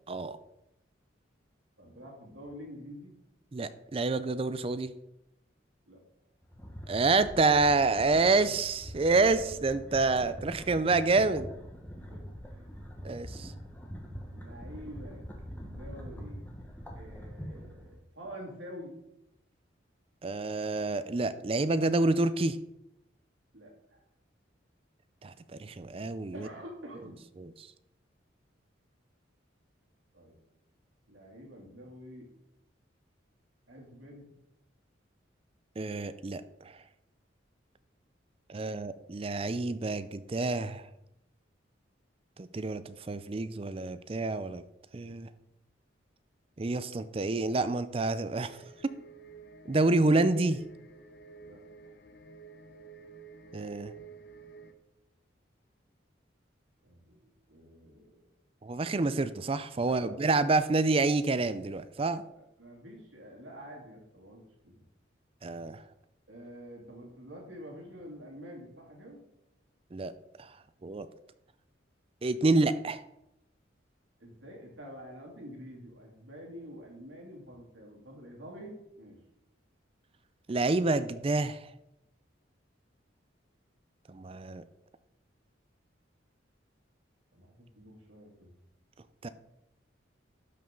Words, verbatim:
اه. طب بيلعب في الدوري الانجليزي؟ لا. لعيبك ده دوري سعودي؟ لا. انت ايش ايش ده انت ترخم بقى جامد. ايش. لعيبك في الدوري آه، فرنساوي؟ آه لا. لعيبك ده دوري تركي؟ لا. انت هتبقى رخم قوي. بص بص. طيب لعيبك دوري اسباني؟ آه لا. آه لعيبك ده، انت قلت لي ولا توب فايف ليجز ولا بتاع ولا بتاع. ايه يا اسطى انت ايه؟ لا ما انت هتبقى دوري هولندي؟ لا. آه. آه، هو في اخر مسيرته صح، فهو بيلعب بقى في نادي اي كلام دلوقتي صح؟ ما فيش، لا عادي يا اسطى، ما قلتش كده. آه. آه، طب انت دلوقتي ما فيش غير الالماني صح كده؟ لا غلط. اتنين لا. ازاي انت بقى؟ انا قلت انجليزي واسباني والماني وفرنساوي، فاضل ايطالي ماشي. لعيبك ده، طب ما انا حاسس بدور شويه كده.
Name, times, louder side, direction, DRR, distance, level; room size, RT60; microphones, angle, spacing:
voice 1, 0.1-0.4 3.5-4.9 6.9-11.5 13.0-13.5 20.2-22.6 25.2-25.3 25.6-26.5 27.4-27.5 35.8-36.4 38.5-40.8 42.4-44.6 44.9-45.3 46.6-48.6 48.8-48.9 49.7-50.6 53.5-53.9 58.6-62.2 65.4-65.8 69.9-70.1 70.4-70.5 70.8-71.1 72.2-73.0 80.5-81.6 84.1-84.6 89.2-89.3, right 3 dB, 30° right, 13 dB, 0.4 m, -28 dB
voice 2, 1.8-3.2 5.9-6.0 12.0-12.2 12.5-12.8 14.3-15.2 15.6-16.4 17.0-18.9 23.5-24.0 26.3-27.2 30.1-30.3 31.1-32.3 33.7-34.3 51.4-51.9 56.8-58.3 59.9-60.6 61.3-61.5 62.4-64.8 66.3-69.2 74.2-79.2 87.3-88.5, equal, 85° right, -1 dB, 2.7 m, -48 dB
sound 1, 6.4-18.0, equal, 10° left, 1.1 m, -44 dB
sound 2, 48.5-54.7, right 4 dB, 55° left, 0.8 m, -51 dB
12.5 x 5.5 x 3.8 m, 0.85 s
head